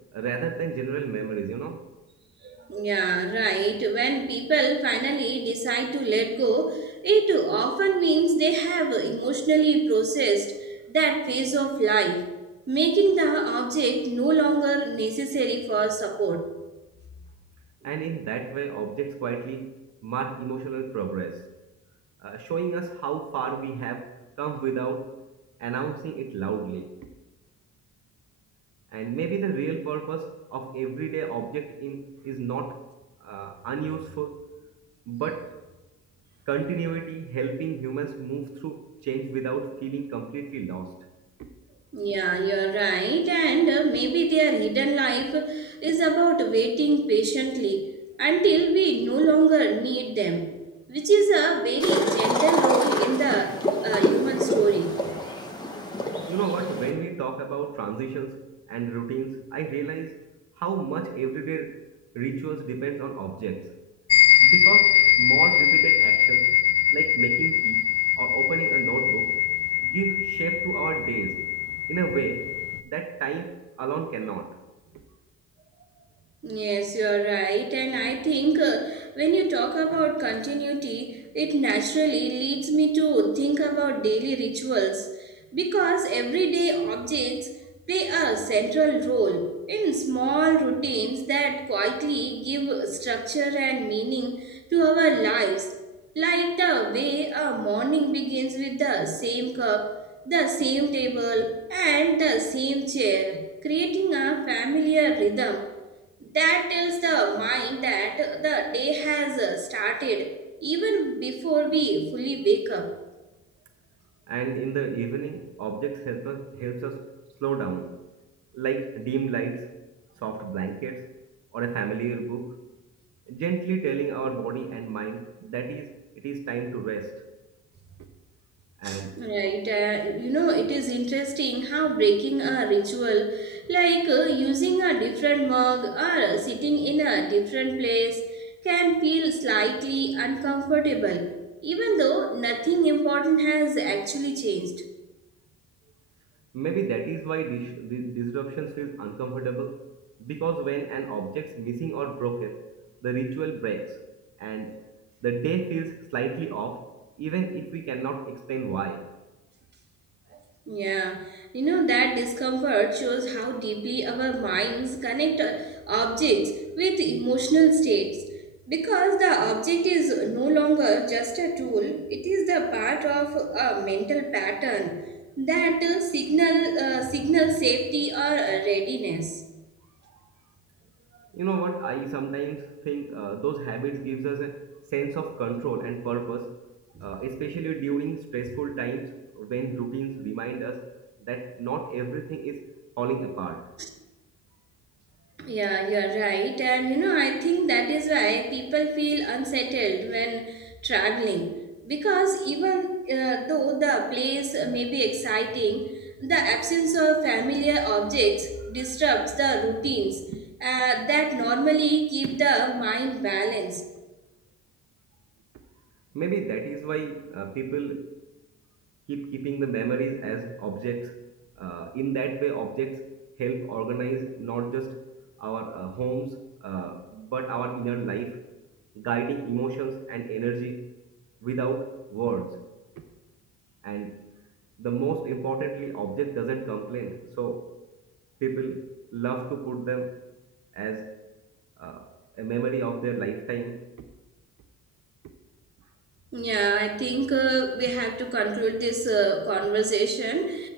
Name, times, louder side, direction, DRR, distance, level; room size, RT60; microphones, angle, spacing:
voice 1, 0.1-1.8 17.8-21.4 22.2-24.1 24.4-25.1 25.6-26.9 28.9-32.8 33.2-34.5 35.1-35.5 36.5-40.9 56.3-58.4 58.7-60.2 60.6-61.8 62.1-63.7 64.4-66.5 66.9-67.8 68.2-69.3 69.8-71.4 71.9-72.5 72.8-74.6 114.3-117.1 117.4-118.0 118.5-119.7 120.2-121.1 121.5-122.6 123.3-126.0 126.2-127.1 128.8-129.2 146.5-149.8 150.2-152.6 153.0-154.0 154.4-154.7 155.2-156.9 157.2-159.0 180.0-180.2 181.3-184.6 184.9-186.6 187.0-190.8 191.2-192.6 193.0-193.7 216.1-218.1 219.1-221.2 221.6-223.1 223.4-225.0 225.4-228.4 228.9-230.8 231.4-232.6 233.8-234.1 234.8-237.7 238.4-240.1 240.7-241.1 241.8-242.1 242.3-243.9, right 7 dB, 70° right, 5 dB, 0.8 m, -30 dB
voice 2, 2.4-12.2 12.7-16.4 41.9-47.9 48.2-50.5 50.9-53.6 53.8-55.1 76.4-87.5 87.9-95.7 96.1-100.0 100.2-105.7 106.3-110.3 110.6-112.9 128.8-141.3 141.6-144.7 160.7-168.2 168.7-175.0 175.4-179.3 187.0-187.1 195.4-201.5 201.8-210.2 210.6-213.8 246.3-250.7, right 4 dB, 35° right, 4 dB, 1.3 m, -24 dB
Elephants-Gargoullis, 51.8-56.9, equal, 15° left, 1.4 m, -26 dB
sound 1, 64.1-72.8, left 14 dB, 55° left, 0.5 m, -21 dB
7.6 x 5.4 x 7.3 m, 1.1 s
cardioid pair, 90°, 30 cm